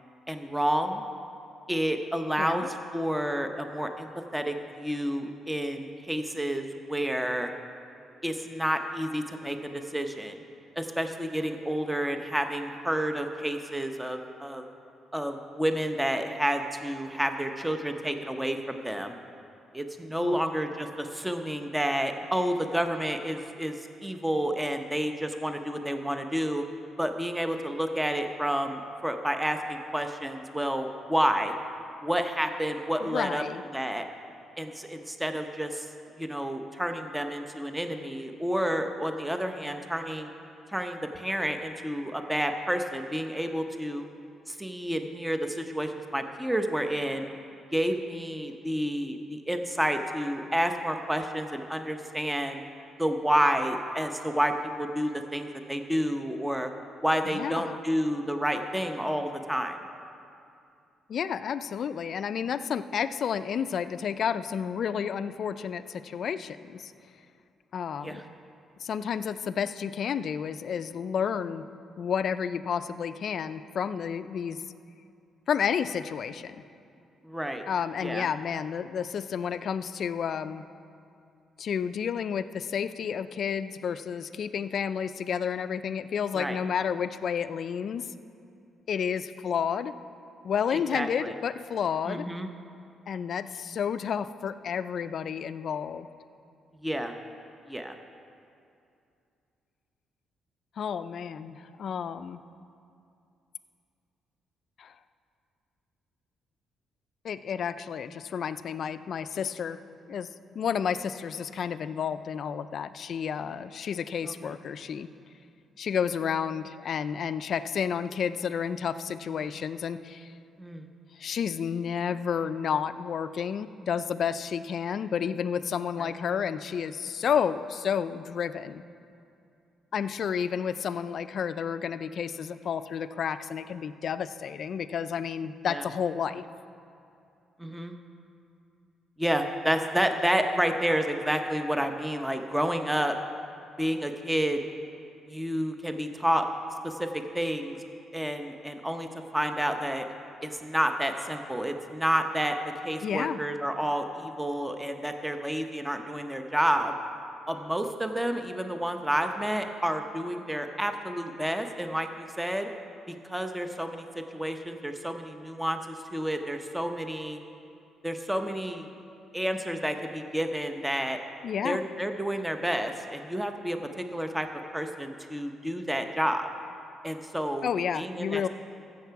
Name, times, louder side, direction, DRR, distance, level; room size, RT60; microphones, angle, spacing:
voice 1, 0.3-1.0 1.7-7.5 8.2-10.4 10.8-14.7 15.1-19.1 19.7-26.6 27.0-31.5 32.0-33.4 33.7-34.0 34.6-35.9 36.2-40.3 40.7-44.0 44.5-47.3 47.7-52.6 53.0-56.7 57.0-59.8 68.0-68.2 77.2-77.6 78.0-78.3 86.3-86.6 90.7-91.3 92.1-92.5 96.8-97.1 97.7-98.0 114.3-114.5 120.6-120.9 126.0-126.1 135.7-135.8 137.6-137.9 139.2-143.2 143.8-144.6 145.3-146.5 146.8-147.8 148.1-149.1 149.3-150.0 150.4-152.5 152.8-157.0 157.5-162.7 163.1-164.1 164.3-167.4 168.0-168.9 169.3-171.2 171.6-174.5 174.7-176.5 177.0-177.7 177.9-178.4, equal, 5° right, 6 dB, 0.7 m, -30 dB
voice 2, 2.4-2.7 20.1-20.4 33.0-33.6 57.3-57.8 61.1-66.9 67.7-68.2 68.8-71.6 72.0-74.6 75.5-76.6 77.7-80.6 81.6-88.1 88.9-89.9 90.4-92.3 93.1-96.1 100.8-102.4 104.8-104.9 107.2-109.8 110.1-110.3 110.5-115.1 115.8-120.3 121.2-128.8 129.9-136.4 153.0-153.4 171.4-171.8 177.6-178.5, left 7 dB, 60° left, 13 dB, 0.4 m, -31 dB
15.0 x 6.7 x 4.7 m, 2.6 s
cardioid pair, 90°, 0 cm